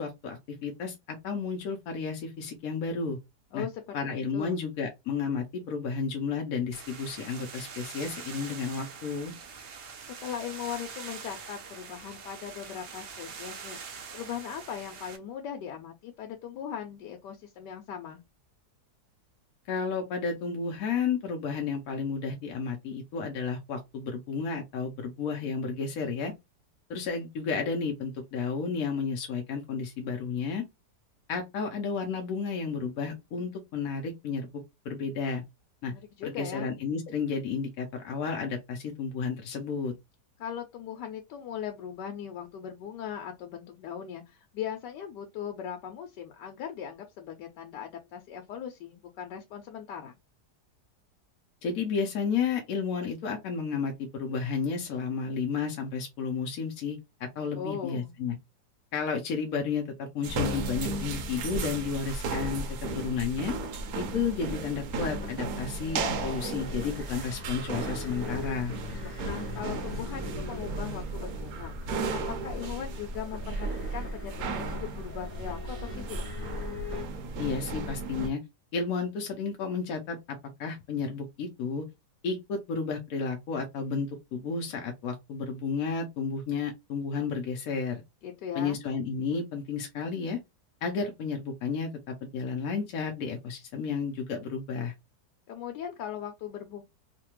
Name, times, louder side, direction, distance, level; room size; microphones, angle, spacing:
voice 1, 0.0-3.2 3.5-3.7 3.9-9.3 19.7-26.3 26.9-30.6 31.3-34.5 34.8-35.4 35.8-35.9 36.2-39.9 51.6-58.4 58.9-62.6 62.9-63.5 64.0-68.7 77.4-78.4 78.7-81.8 82.2-88.0 88.5-90.4 90.8-94.9, left 5 dB, 65° left, 0.9 m, -32 dB
voice 2, 3.5-4.6 10.2-18.2 35.9-36.7 40.4-50.2 57.5-58.1 69.2-76.2 88.2-88.8 95.5-96.8, left 9 dB, 85° left, 1.2 m, -39 dB
sound 1, 6.7-15.2, right 6 dB, 90° right, 0.5 m, -44 dB
sound 2, 60.2-78.3, right 2 dB, 70° right, 1.0 m, -35 dB
sound 3, 62.0-77.1, left 4 dB, 10° left, 0.9 m, -45 dB
3.2 x 2.1 x 2.9 m
omnidirectional pair, 1.8 m